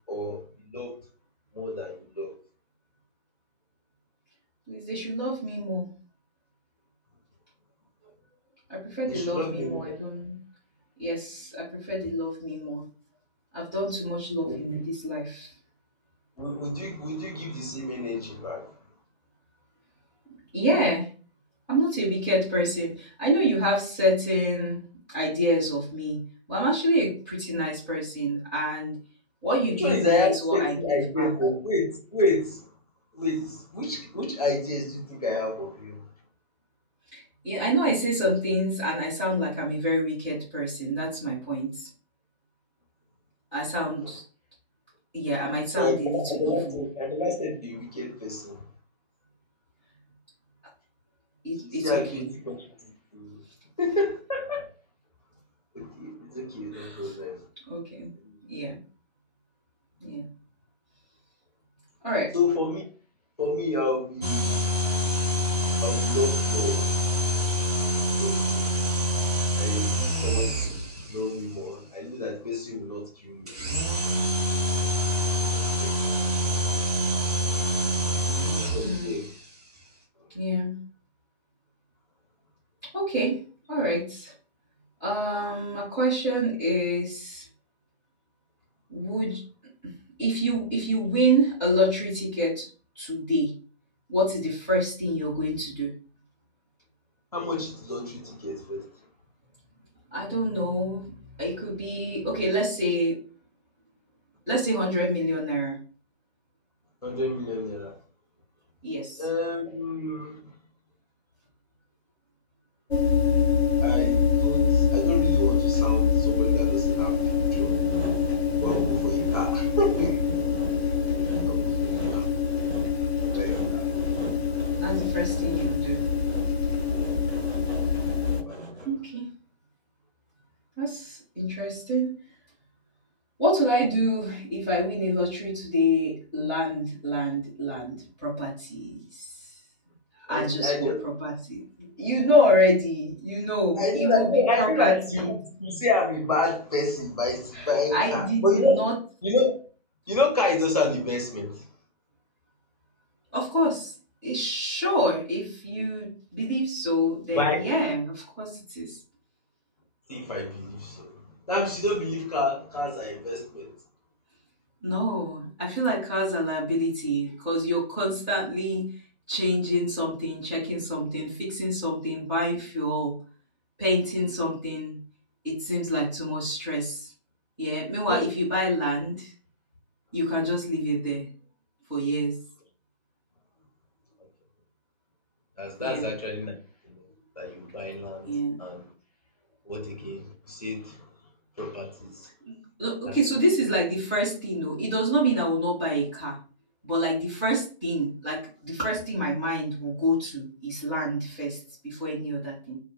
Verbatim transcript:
or you loved more than you loved? Please, they should love me more. I prefer They they should love love me you more. I more. don't. Yes, I prefer they love me more. I've done too much loving in this life. Would, would you would you give the same energy back? Yeah, I'm not a wicked person. I know you have certain ideas of me, but I'm actually a pretty nice person, and what you Which one give is I me have is what I certain give back. ideas of? Wait, wait, wait. Which which ideas do you think I have of you? Yeah, I know I say some things and I sound like I'm a very wicked person. That's my point. I sound, yeah, I might So I, sound a little I never evil. said I never said be a wicked person. It, You it's still agree okay. to continue to okay, it's okay, no problem. Okay. Yeah. Yeah. All right. So for me, for me, I'll be I would love for for I someone to love me more. I know that person will not kill me. What do you think? Yeah. Okay. All right. Um, my question is, would if you if you win a lottery ticket today, what is the first thing you're going to do? How much is the lottery ticket first? I don't know. It could be okay. Let's say let's say hundred million naira. Hundred million naira. Yes. Um, I don't I don't really want to sound somebody that doesn't have future, but I'll go for a car. I'll go for a car. Buy a car. That's the first thing you do. Buy a car. Okay. That's interesting. What would I do if I win a lottery today? Land, land, land, properties. I I just I want just property. You know already. You know. I know It that will be I know that you properties. you say I'm a bad person by s- buying I car, did but you know not. you know you know car is also an investment. Of course. eh, Sure. If you believe so, then Buy yeah, of course it is. see if I believe so. That means you don't believe car cars are investment. No, I feel like cars are liability because you're constantly changing something, checking something, fixing something, buying fuel, painting something. It seems like too much stress. Yeah. Meanwhile, if you buy land, you can just leave it there for years. Okay. That's that's Yeah. actually nice to know that you buy land Yeah. and what again? You said properties. O- Okay, That's so this is like the first thing. No, it does not mean I will not buy a car, but like the first thing, like the first thing my mind will go to is land first before any other thing.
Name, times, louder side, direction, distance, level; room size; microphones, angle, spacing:
voice 1, 0.1-1.0 1.5-2.4 9.1-10.0 14.5-14.8 16.4-18.7 29.7-32.7 33.1-36.0 45.8-48.6 51.6-53.4 53.8-54.7 55.7-57.4 58.2-58.3 62.3-62.8 63.4-64.6 65.8-66.9 68.2-68.7 69.6-73.5 75.5-76.3 78.3-79.3 97.3-98.9 107.0-108.0 109.2-110.5 113.8-117.8 118.6-120.3 121.5-122.3 123.0-124.0 126.9-127.2 128.2-128.7 140.3-141.0 143.8-148.9 149.2-149.5 150.1-151.6 157.3-157.6 160.1-161.1 161.5-163.7 178.1-178.3 185.6-186.6 186.8-187.0 187.4-188.9 189.7-191.1 191.6-192.3 193.1-193.2, left 2 dB, 35° left, 0.7 m, -29 dB
voice 2, 4.7-5.9 8.7-10.4 11.0-12.8 13.5-15.5 20.5-21.1 21.7-24.8 25.1-29.0 29.4-31.3 37.1-41.8 43.5-44.2 45.1-46.8 51.4-52.3 56.7-57.1 57.7-58.1 58.5-58.8 60.0-60.3 62.0-62.3 78.8-79.2 80.3-80.8 82.9-83.4 83.7-84.3 85.0-87.5 88.9-89.4 90.2-92.7 92.9-93.5 94.1-95.9 100.1-103.2 104.5-105.8 108.8-109.3 124.8-126.0 128.8-129.2 130.8-132.1 133.4-139.3 140.3-145.3 147.5-148.9 153.3-153.9 154.2-159.0 164.8-168.9 169.3-173.1 173.8-175.0 175.4-177.1 177.6-179.3 180.1-181.3 181.9-182.4 185.8-186.1 188.2-188.6 192.4-192.5 192.8-196.4 196.8-202.8, equal, 5° right, 0.8 m, -27 dB
sound 1, 64.2-71.1 73.5-79.3, equal, 40° right, 0.6 m, -26 dB
sound 2, 112.9-128.4, left 6 dB, 75° left, 0.5 m, -24 dB
Sawing, 117.0-129.1, right 2 dB, 85° right, 0.7 m, -39 dB
2.2 x 2.1 x 3.8 m
figure-of-eight pair, 155°, 32 cm